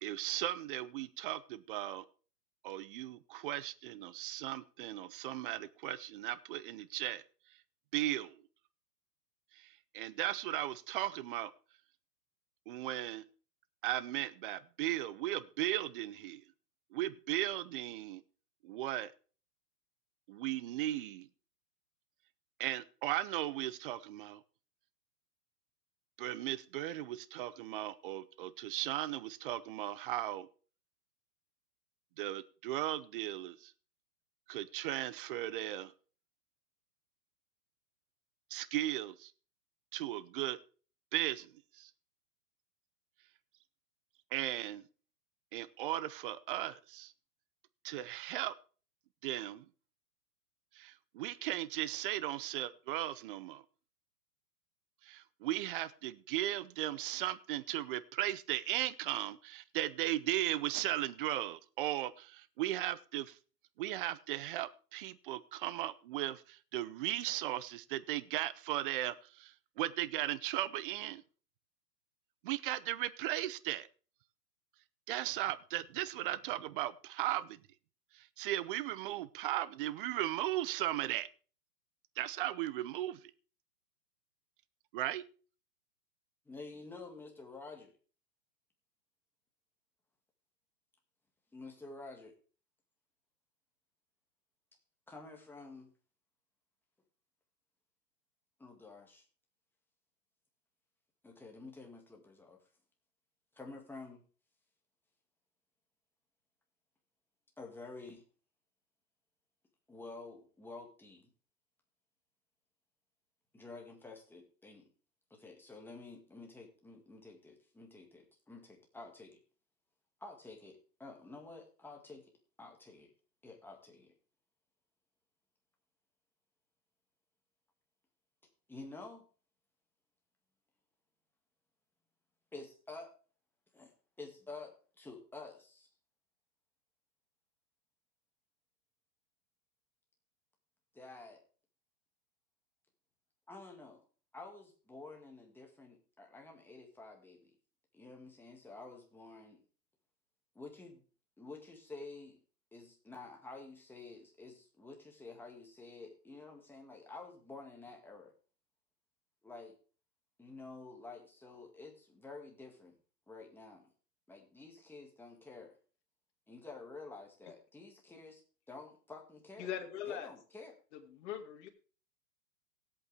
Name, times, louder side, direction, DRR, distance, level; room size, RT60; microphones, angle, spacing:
voice 1, 0.0-2.0 2.6-7.2 7.9-8.4 9.5-11.5 12.7-13.2 13.8-16.4 16.9-18.2 18.6-19.1 20.3-21.3 22.6-24.4 26.2-30.5 32.2-33.7 34.5-35.9 38.5-39.3 39.9-40.6 41.1-41.9 44.3-44.9 45.5-47.1 47.8-48.5 49.2-49.7 50.7-53.6 55.0-63.4 63.8-71.2 72.4-73.9 75.1-77.6 78.1-81.3 82.2-83.2 84.9-85.3, right 14 dB, 35° right, 17 dB, 0.6 m, -37 dB
voice 2, 86.5-87.9 91.5-92.3 95.1-95.9 98.6-99.3 101.2-102.6 103.5-104.2 107.6-108.2 109.9-111.3 113.5-114.9 115.3-119.4 120.2-122.3 122.6-123.1 123.4-124.1 128.7-129.2 132.5-133.1 133.7-133.9 134.2-135.9 140.9-141.4 143.5-144.0 144.3-147.6 147.9-149.6 150.6-151.0 151.4-152.4 152.7-158.3 159.4-159.8 160.4-163.0 163.3-163.9 164.3-165.8 166.5-168.4 168.7-169.7 170.1-170.7, left 3 dB, 5° left, 1 dB, 2.1 m, -50 dB
voice 3, 169.6-170.3 170.9-171.7, left 10 dB, 45° left, 4 dB, 2.2 m, -41 dB
17.5 x 8.4 x 3.5 m, 0.38 s
hypercardioid pair, 140°, 49 cm